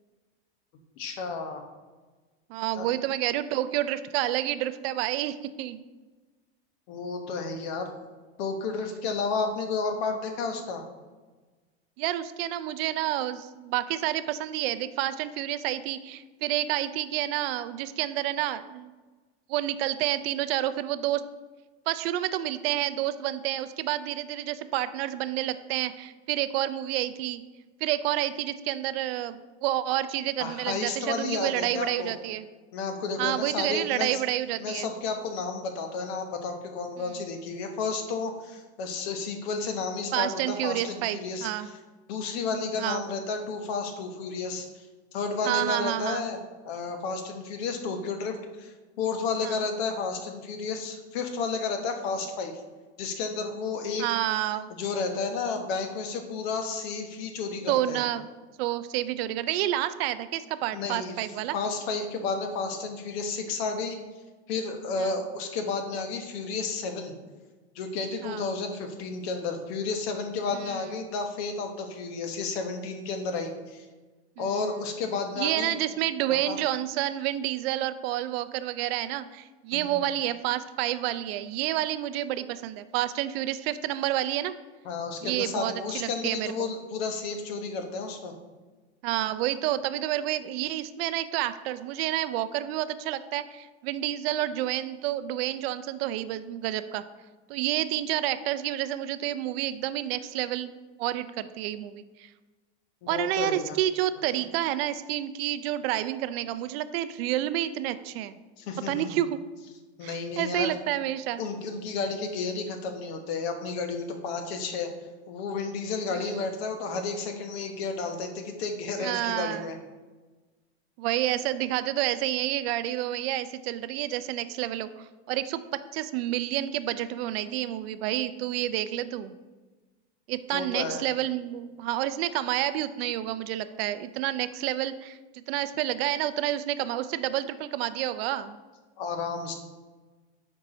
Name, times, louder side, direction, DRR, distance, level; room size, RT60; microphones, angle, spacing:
voice 1, 1.0-1.6 2.8-2.9 6.9-7.9 8.4-10.8 30.4-32.1 32.7-34.2 34.6-41.7 42.1-44.8 45.1-46.4 46.6-52.5 53.0-54.0 54.7-58.0 60.7-61.1 61.5-64.0 64.5-67.1 67.7-73.8 74.4-75.8 76.3-76.6 79.7-80.0 84.8-88.3 103.0-103.8 104.3-104.4 108.6-109.2 110.0-110.7 111.4-114.9 115.3-119.7 130.5-131.0 139.0-139.6, left 4 dB, 65° left, 5 dB, 1.0 m, -32 dB
voice 2, 2.5-5.8 12.0-18.9 19.5-21.2 21.9-27.4 27.8-32.5 33.2-34.9 40.1-41.7 42.8-43.0 45.5-46.2 49.4-49.6 54.0-54.7 57.7-58.3 58.6-61.6 65.0-65.1 68.2-68.4 70.6-70.8 74.4-74.5 75.4-84.5 85.2-86.7 89.0-97.0 97.5-100.7 101.0-102.3 103.1-108.4 108.9-109.4 110.0-111.5 116.1-116.4 119.0-119.7 121.0-129.3 130.3-135.2 135.5-138.6, right 13 dB, 60° right, 13 dB, 0.4 m, -29 dB
5.9 x 4.6 x 3.8 m, 1.3 s
supercardioid pair, 120°, 34 cm